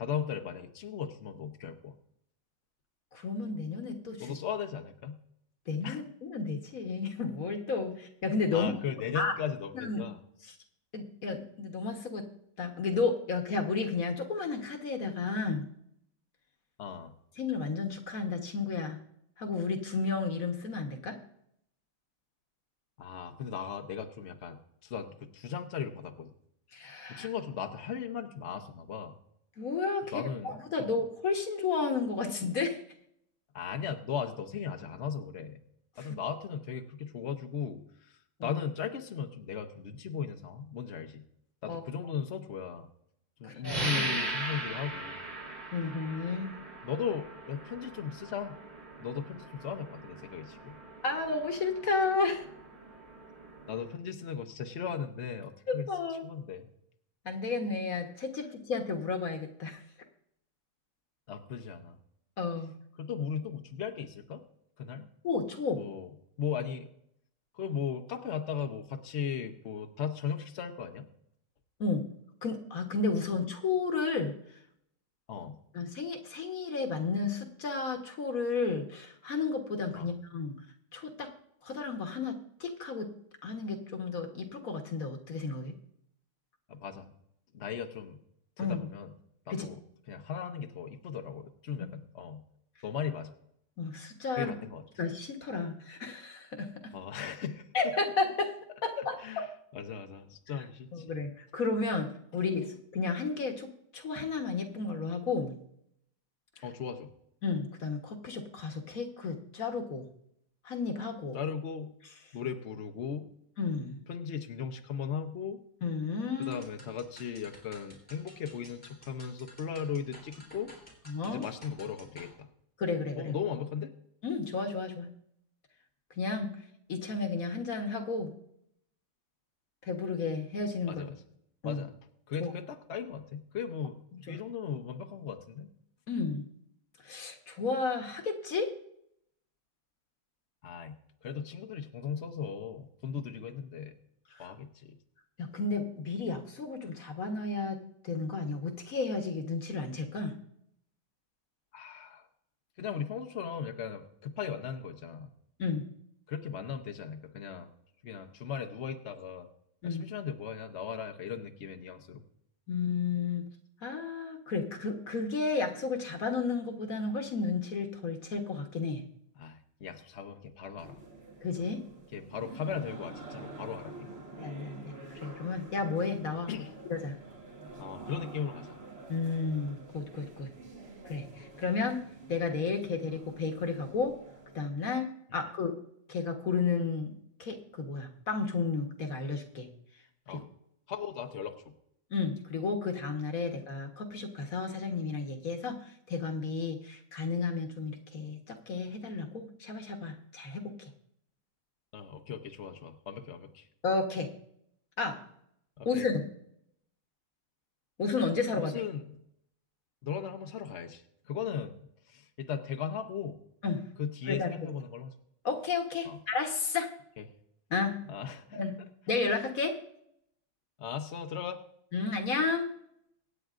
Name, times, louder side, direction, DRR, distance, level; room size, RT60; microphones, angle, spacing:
voice 1, 0.0-1.9 4.2-5.2 5.8-6.0 8.5-10.2 16.8-17.1 23.0-26.3 27.1-29.2 30.1-31.0 33.5-35.6 36.0-41.2 41.6-42.9 43.4-45.2 46.8-48.6 49.0-50.8 53.7-56.7 61.3-62.0 63.0-64.4 64.8-65.1 65.7-66.1 66.4-66.9 67.5-71.1 75.3-75.6 79.9-80.1 86.7-87.1 87.5-88.2 88.6-89.1 89.5-89.8 90.1-92.4 92.8-93.3 94.3-94.8 96.9-97.9 99.0-99.5 99.7-101.1 106.6-107.1 111.3-111.9 112.3-113.3 114.1-115.6 116.4-120.7 121.2-122.5 123.2-123.9 130.9-131.2 131.6-131.9 132.3-134.0 134.3-135.7 140.6-141.0 141.2-143.9 144.4-145.0 151.7-152.3 152.8-155.3 156.3-157.7 158.0-159.5 159.8-162.2 169.4-171.0 172.1-174.1 176.5-176.7 177.8-178.8 185.3-185.4 190.3-190.4 190.9-191.7 201.9-203.7 205.8-206.1 208.6-209.2 210.0-213.4 214.0-215.1 216.0-216.2 217.2-217.3 218.1-218.6 220.8-221.6, left 7 dB, 55° left, 5 dB, 1.1 m, -37 dB
voice 2, 3.1-4.3 5.7-8.7 9.1-9.3 9.7-10.0 10.9-15.7 17.4-19.0 19.4-21.2 26.7-27.3 29.6-32.8 36.0-36.1 38.4-38.6 41.7-41.8 43.4-43.9 45.7-46.6 51.0-52.4 55.7-56.3 57.2-59.8 62.4-62.8 65.2-65.9 71.8-72.1 72.4-74.3 75.4-75.5 75.7-80.6 80.9-81.3 81.6-83.1 83.4-85.7 88.6-88.8 89.5-89.7 93.8-94.5 95.0-96.9 97.7-98.5 98.8-99.1 100.9-103.7 103.9-105.6 107.4-110.1 110.6-111.4 113.6-114.0 115.8-116.6 121.1-121.5 122.8-123.3 124.2-125.1 126.2-126.6 126.9-128.3 129.8-131.1 131.6-131.8 132.4-132.5 134.1-134.4 136.1-136.5 137.0-138.8 144.4-144.5 145.4-150.4 155.6-155.9 159.8-160.0 162.7-163.5 163.8-169.1 171.4-171.8 174.4-176.5 176.9-177.2 179.1-180.6 181.0-182.0 182.3-184.1 184.5-185.1 185.3-185.8 186.1-187.1 187.4-189.7 190.3-190.4 192.1-200.9 203.8-204.3 205.0-205.2 205.8-206.2 208.0-208.7 213.6-214.0 214.3-214.5 215.4-216.9 217.7-218.1 218.5-219.8 221.9-222.8, left 4 dB, 85° left, 4 dB, 1.7 m, -32 dB
sound 1, 43.6-53.9, right 2 dB, 30° right, 2.5 m, -39 dB
sound 2, 116.4-122.3, equal, 5° left, 3.3 m, -53 dB
sound 3, 170.8-184.7, right 3 dB, 50° right, 1.7 m, -48 dB
24.5 x 9.1 x 2.5 m, 0.73 s
omnidirectional pair, 1.4 m